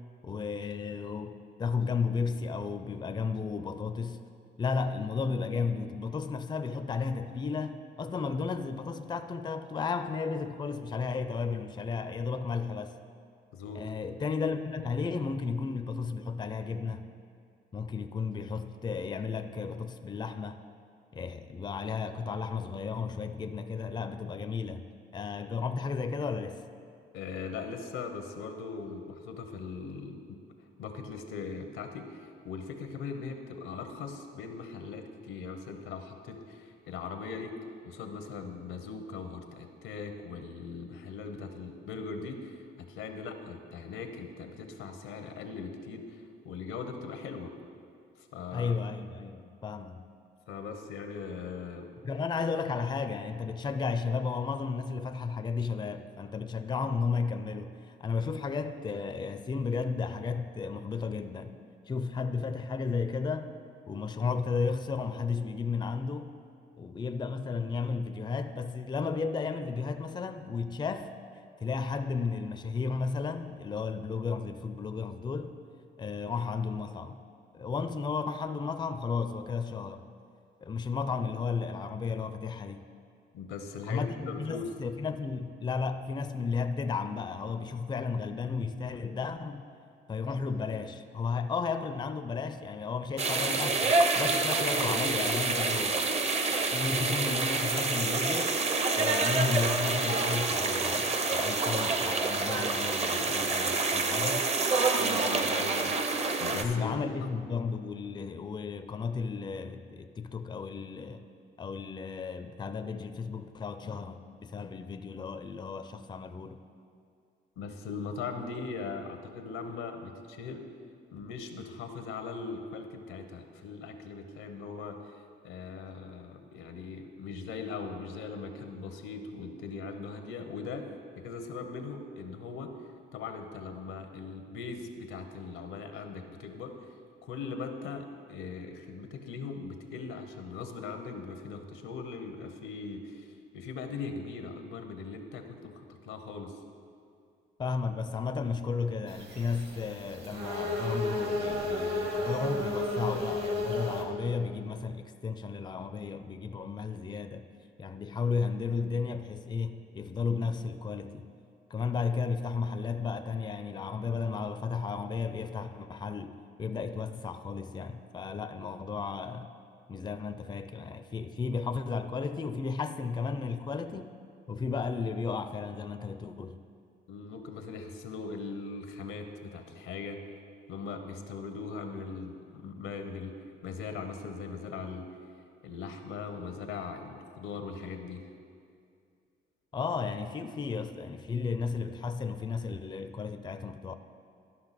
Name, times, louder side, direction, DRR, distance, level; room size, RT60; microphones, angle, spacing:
voice 1, 0.2-4.2 4.6-12.9 13.7-17.1 17.7-20.6 21.1-24.9 25.1-26.6 48.5-50.1 52.0-61.6 61.9-63.5 63.9-66.3 66.8-71.1 71.6-75.6 76.0-77.2 77.5-80.0 80.6-82.9 83.9-89.7 90.1-96.0 96.5-98.6 98.9-104.5 106.6-111.2 111.6-116.6 147.6-157.5 157.8-161.3 161.7-169.5 169.9-174.1 174.5-176.6 189.7-193.9, left 5 dB, 20° left, 9 dB, 0.4 m, -33 dB
voice 2, 13.5-13.8 27.1-30.4 30.8-47.5 48.2-48.8 50.5-51.9 83.3-84.7 105.0-106.0 106.4-107.3 117.6-120.6 121.1-130.9 131.1-136.9 137.2-146.6 177.1-180.2 180.7-183.3 183.6-185.1 185.6-188.3, left 5 dB, 90° left, 6 dB, 0.9 m, -40 dB
sound 1, 93.2-106.6, right 3 dB, 35° right, 0.6 m, -28 dB
sound 2, 149.1-154.0, left 2 dB, 55° right, 1.4 m, -33 dB
12.5 x 5.5 x 4.1 m, 2.3 s
cardioid pair, 90°, 20 cm